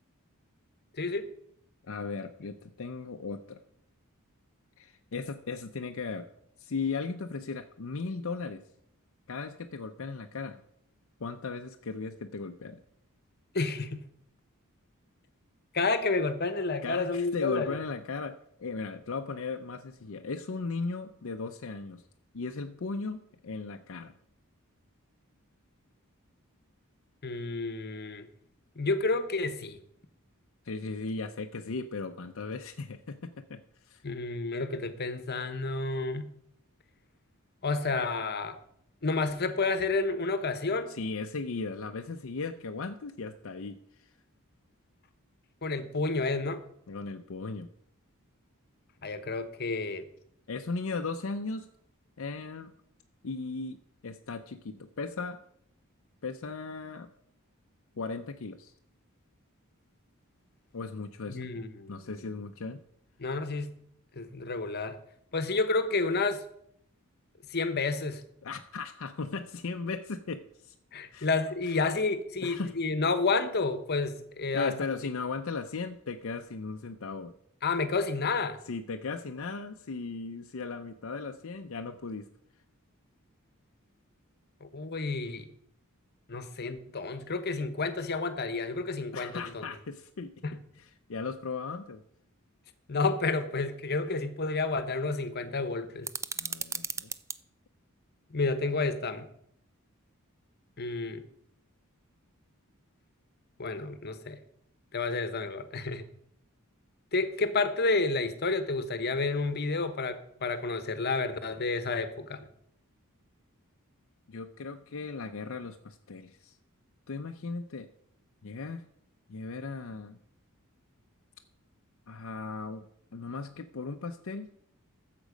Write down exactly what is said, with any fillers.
Sí, sí. A ver, yo te tengo otra. Esa, esa tiene que ver. Si alguien te ofreciera mil dólares cada vez que te golpean en la cara, ¿cuántas veces querrías que te golpearan? Cada que me golpean en la cara Cada son que mil te golpean dólares. en la cara. Eh, mira, te lo voy a poner más sencilla. Es un niño de doce años y es el puño en la cara. Mm, yo creo que sí. Sí, sí, sí, ya sé que sí, pero ¿cuántas veces? Mm, es lo que estoy pensando. O sea, nomás se puede hacer en una ocasión Sí, es seguida. Las veces seguidas que aguantes y hasta ahí. con el puño, ¿eh? ¿No? Con el puño. Ah, yo creo que... Es un niño de doce años eh, y está chiquito. Pesa, pesa cuarenta kilos. ¿O es mucho eso? No mm, sé si es mucho, ¿eh? no, no, sí es, es regular. Pues sí, yo creo que unas cien veces. Unas cien veces. Las, y ya si, si, si no aguanto, pues eh, Eh, hasta... pero si no aguantas las cien te quedas sin un centavo. Ah, me quedo sin nada. Si te quedas sin nada, si, si a la mitad de las cien ya no pudiste. Uy, no sé, entonces, creo que cincuenta sí aguantaría. Yo creo que cincuenta entonces. Sí. ¿Ya los probado antes? No, pero pues creo que sí podría aguantar unos cincuenta golpes. A ver, a ver. Mira, tengo esta. Mm, bueno, no sé. Te voy a hacer esta mejor. ¿Te- ¿Qué parte de la historia te gustaría ver en un video para, para conocer la verdad de esa época? Yo creo que la guerra de los pasteles. Tú imagínate llegar y ver a, a nomás que por un pastel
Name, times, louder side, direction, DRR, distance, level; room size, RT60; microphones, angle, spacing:
voice 1, 1.8-3.6 4.8-6.3 6.6-8.6 9.3-10.6 11.2-12.8 16.8-22.0 22.3-24.1 30.6-34.0 40.9-44.1 46.9-47.7 50.5-51.7 52.2-52.7 53.2-53.8 54.0-55.4 56.2-57.1 58.0-58.7 60.7-61.5 61.9-62.8 68.4-70.7 71.1-71.3 71.6-71.8 72.4-72.7 74.5-77.3 78.7-82.3 89.1-90.3 90.8-92.0 96.4-97.1 114.3-116.6 117.1-117.9 118.4-118.8 119.3-120.2 122.1-124.5, left 4 dB, 65° left, 5 dB, 0.6 m, -37 dB
voice 2, 13.5-14.0 15.7-17.8 27.2-28.3 28.8-29.8 34.0-36.3 37.6-38.6 39.0-40.9 45.6-46.6 49.0-50.1 61.3-62.0 63.2-63.7 64.2-65.0 65.3-66.4 67.5-68.2 70.9-74.7 77.6-78.6 84.6-85.5 86.3-89.6 90.4-90.6 92.9-96.1 98.3-99.3 100.8-101.2 103.6-104.4 104.9-106.0 107.1-112.5, left 3 dB, 50° left, 11 dB, 1.1 m, -30 dB
sound 1, 96.0-97.4, right 6 dB, 15° right, 0.3 m, -35 dB
13.0 x 7.6 x 5.2 m, 0.71 s
head